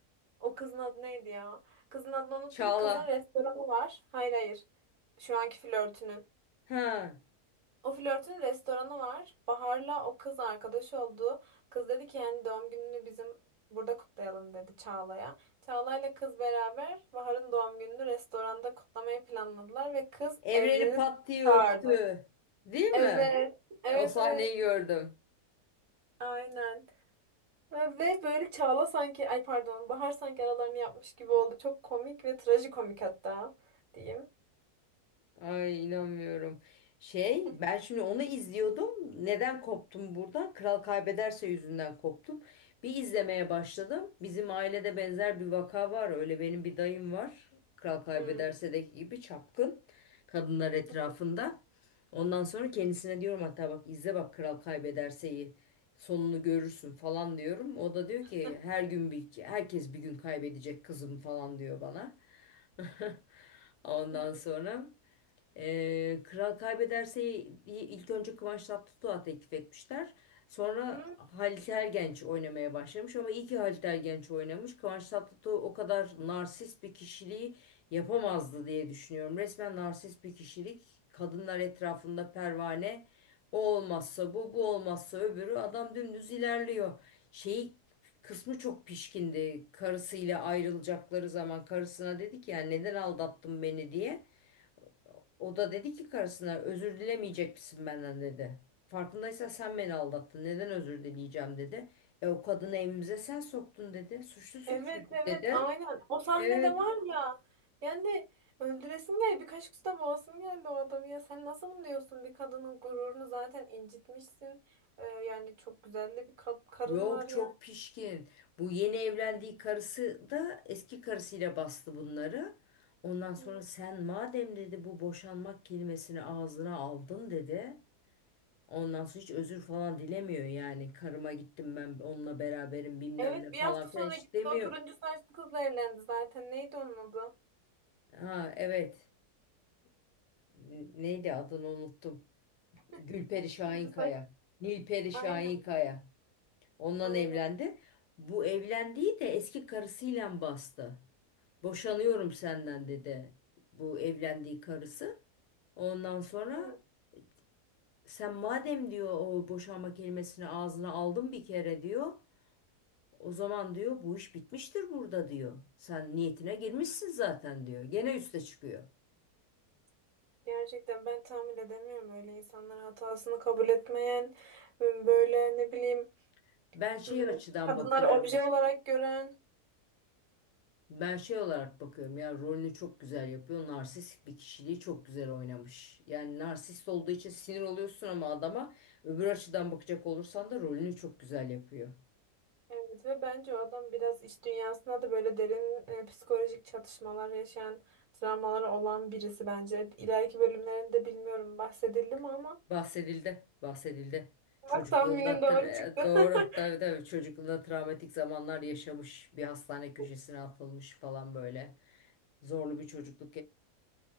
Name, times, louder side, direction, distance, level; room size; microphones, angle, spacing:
voice 1, 0.4-1.6 1.9-4.6 5.2-6.2 7.8-11.4 11.7-13.3 13.7-15.3 15.7-21.0 21.5-22.0 22.9-23.5 23.8-24.4 26.2-26.8 27.7-33.5 33.9-34.3 48.2-48.4 58.4-58.5 70.9-71.1 104.7-107.3 107.8-108.2 108.6-114.6 115.0-115.5 115.8-117.5 123.4-123.6 133.2-134.2 134.4-137.3 142.9-143.0 144.0-144.1 145.1-145.5 147.0-147.4 156.5-156.8 170.5-176.0 177.1-177.4 177.7-179.3 192.7-197.8 198.2-202.6 204.6-206.7, right 5 dB, 60° right, 0.9 m, -34 dB
voice 2, 2.5-3.1 6.7-7.2 20.4-22.2 22.7-23.3 23.9-25.1 35.4-47.4 47.8-50.0 50.3-51.6 52.1-55.5 56.0-64.9 65.6-80.8 81.1-83.0 83.5-87.7 88.2-94.2 95.4-98.6 98.9-101.9 102.2-105.7 106.3-106.7 116.9-118.3 118.6-122.6 123.0-127.8 128.7-134.7 138.1-139.0 140.6-142.2 143.0-144.2 144.6-146.0 146.8-147.8 148.2-151.0 151.6-153.3 153.7-155.2 155.8-156.8 158.1-162.2 163.2-168.9 176.7-178.2 180.9-191.9 202.7-204.3 204.7-211.7 212.4-213.4, left 9 dB, 80° left, 1.1 m, -36 dB
2.7 x 2.0 x 2.5 m
omnidirectional pair, 1.7 m